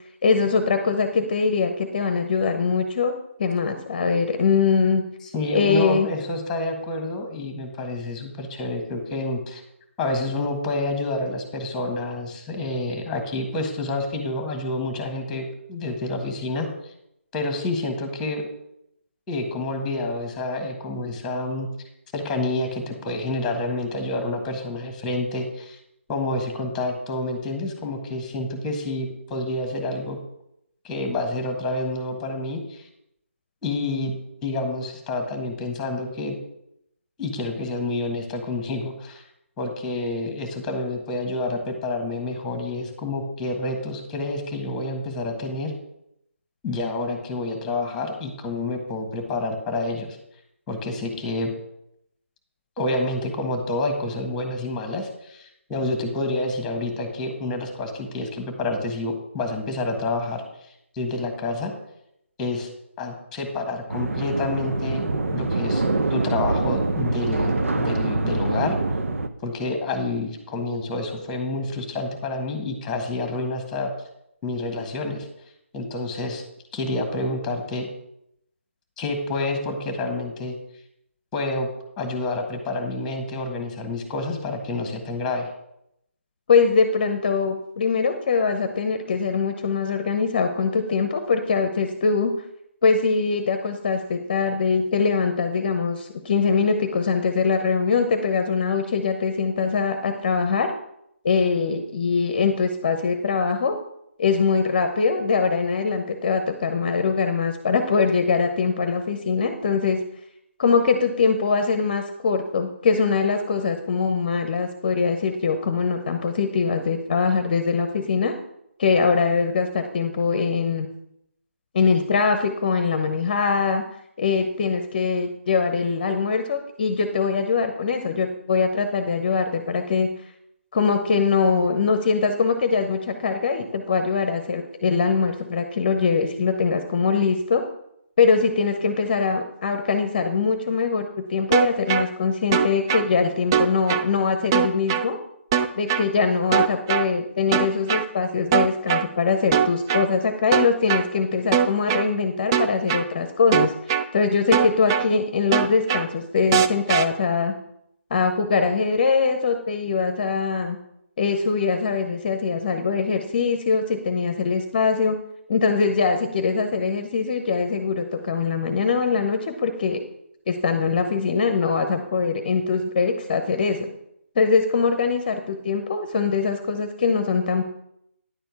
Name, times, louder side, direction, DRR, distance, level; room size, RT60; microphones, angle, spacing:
voice 1, 0.2-3.1 3.4-5.0 5.5-6.1 86.5-92.3 92.8-100.7 101.2-103.8 104.2-110.0 110.6-118.3 118.8-120.9 121.7-123.8 124.2-130.1 130.7-137.6 138.2-145.2 145.7-157.5 158.1-160.8 161.2-165.2 165.5-170.0 170.5-173.9 174.4-177.6, left 5 dB, 40° left, 7 dB, 0.8 m, -22 dB
voice 2, 5.3-9.6 10.0-16.9 17.3-18.5 19.3-21.7 22.1-25.8 26.1-30.2 30.8-32.9 33.6-34.1 34.4-36.4 37.2-39.2 39.6-45.7 46.6-50.2 50.7-51.5 52.8-60.4 60.9-61.7 62.4-62.7 63.0-65.8 66.1-68.8 69.4-73.9 74.4-75.3 75.7-76.4 76.7-77.9 79.0-80.6 81.3-81.7 82.0-85.5, left 2 dB, 10° left, 5 dB, 1.5 m, -28 dB
Mining Elevator Loop, 63.9-69.3, right 2 dB, 75° right, 0.9 m, -24 dB
sound 1, 141.5-142.0 142.5-143.0 143.5-144.0 144.5-145.0 145.5-146.0 146.5-147.0 147.5-148.0 148.5-149.0 149.5-150.0 150.5-151.0 151.5-152.0 152.5-153.0 153.5-154.0 154.5-155.0 155.5-156.0 156.5-157.0, right 8 dB, 20° right, 0.4 m, -20 dB
10.0 x 4.4 x 7.0 m, 0.77 s
figure-of-eight pair, 155°, 7 cm